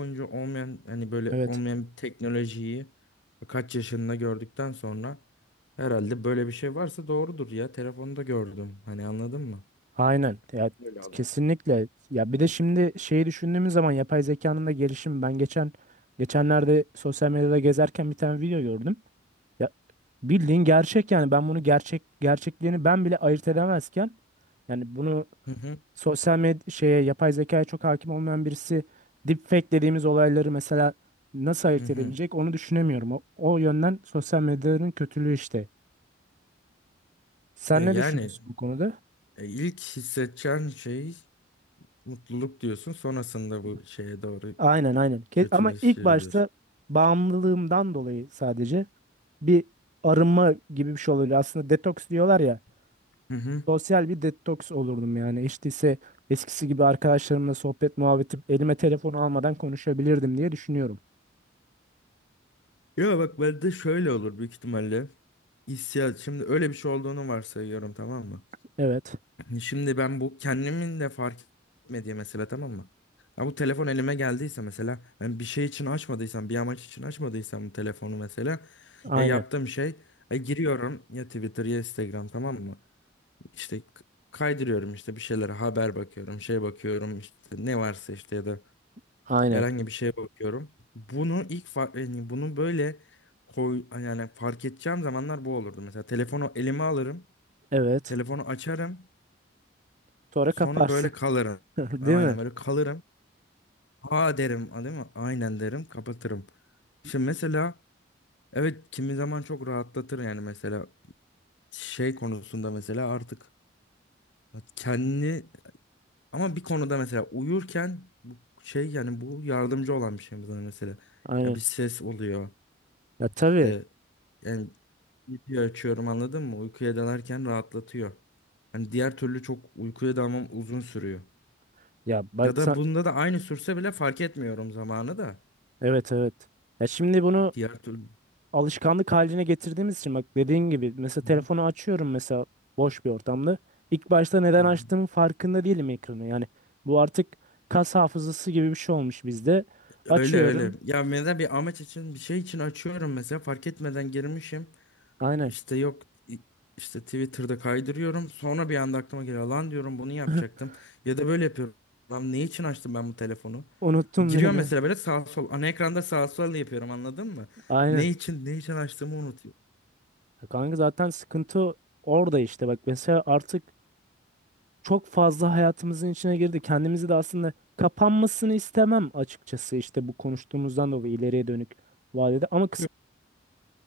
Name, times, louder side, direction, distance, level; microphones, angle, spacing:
voice 1, 0.0-2.9 3.5-5.2 5.8-9.6 10.8-11.2 25.5-25.8 31.8-32.1 37.7-38.3 39.4-41.2 42.1-44.6 45.6-46.3 53.3-53.7 63.0-65.1 65.7-68.4 69.5-71.4 71.9-72.9 73.4-78.7 79.2-80.0 80.3-82.8 83.6-83.8 84.3-88.6 89.5-90.7 91.0-93.0 93.5-97.2 98.1-99.0 100.6-101.6 102.0-103.0 104.0-106.5 107.0-107.7 108.5-110.9 111.7-113.4 114.8-115.5 116.3-118.4 118.6-121.0 121.4-122.5 123.6-123.8 124.4-124.7 125.3-128.2 128.7-131.3 132.4-135.4 137.6-138.1 141.4-141.5 144.6-144.7 150.1-154.7 155.4-156.4 156.8-160.8 161.0-161.7 162.1-163.6 164.2-167.5 167.9-169.4 182.8-182.9, left 2 dB, 80° left, 2.7 m, -30 dB
voice 2, 10.0-10.7 11.1-15.7 16.2-19.0 19.6-19.7 20.2-24.1 24.7-25.2 26.0-28.8 29.2-30.9 31.3-35.7 37.6-38.0 38.6-39.0 44.6-46.5 46.9-48.9 49.4-49.6 50.0-52.6 53.7-56.0 56.3-61.0 68.8-69.2 79.0-79.4 89.3-89.6 97.7-98.1 100.4-100.9 101.8-102.4 121.3-121.6 123.2-123.7 132.1-132.8 135.8-136.3 136.8-137.5 138.5-142.4 142.8-143.6 143.9-146.5 146.9-147.2 147.7-149.6 150.1-150.7 155.2-155.5 160.3-160.4 163.8-164.7 167.7-168.0 170.5-171.7 172.1-173.6 174.8-177.5 177.8-181.7 182.1-182.9, right 1 dB, 40° right, 3.9 m, -24 dB
head